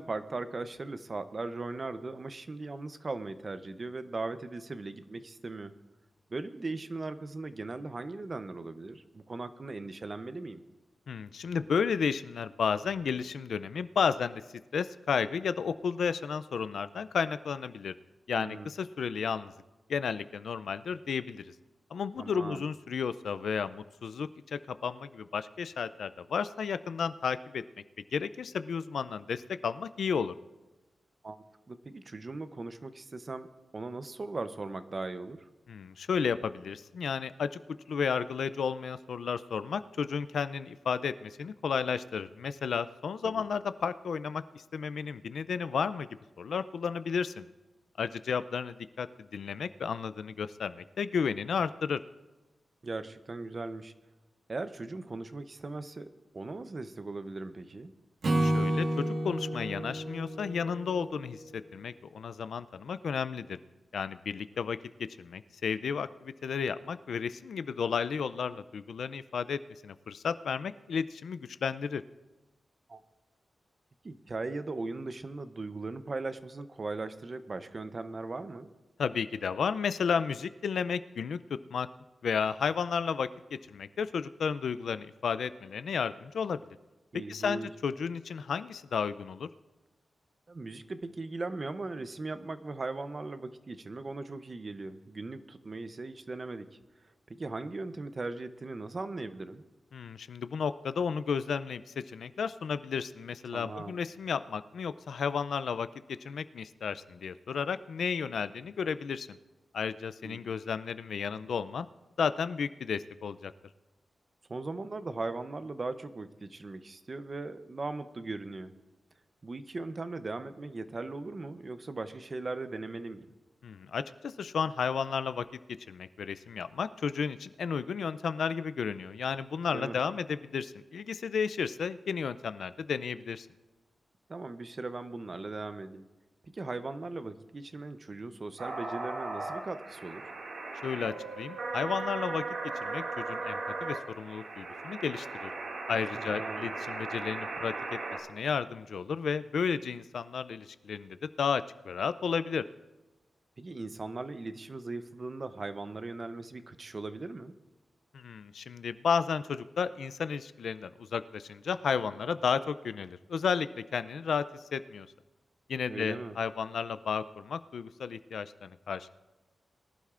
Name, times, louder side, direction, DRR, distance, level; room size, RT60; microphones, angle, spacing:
voice 1, 0.0-5.7 6.3-10.6 18.3-18.7 22.2-22.6 31.2-35.5 43.2-43.4 52.8-53.9 54.5-57.9 72.9-73.0 74.0-78.7 87.1-87.7 90.5-96.7 97.3-99.6 103.5-104.0 110.2-110.4 114.5-118.7 119.4-123.3 129.7-130.0 134.3-136.1 136.5-140.3 146.1-146.7 153.6-157.5 165.9-166.4, right 3 dB, 35° right, 11 dB, 0.7 m, -39 dB
voice 2, 11.1-14.4 14.7-17.9 18.3-19.5 19.9-21.5 21.9-27.6 28.1-30.3 35.7-37.6 37.9-46.1 46.4-47.5 48.0-52.0 58.3-63.6 63.9-64.8 65.2-72.0 79.0-81.9 82.2-86.6 87.3-89.5 99.9-105.9 106.2-109.4 109.7-111.9 112.2-113.5 123.6-125.5 125.9-133.5 140.8-142.4 142.8-145.5 145.9-152.6 158.1-164.5 164.7-165.1 165.7-169.1, left 6 dB, 85° left, 14 dB, 0.4 m, -33 dB
Acoustic guitar / Strum, 58.2-61.6, right 1 dB, 55° right, 1.5 m, -31 dB
sound 1, 138.6-148.2, right 3 dB, 90° right, 2.1 m, -37 dB
23.0 x 11.5 x 2.5 m, 1.1 s
wide cardioid pair, 125°, 0 cm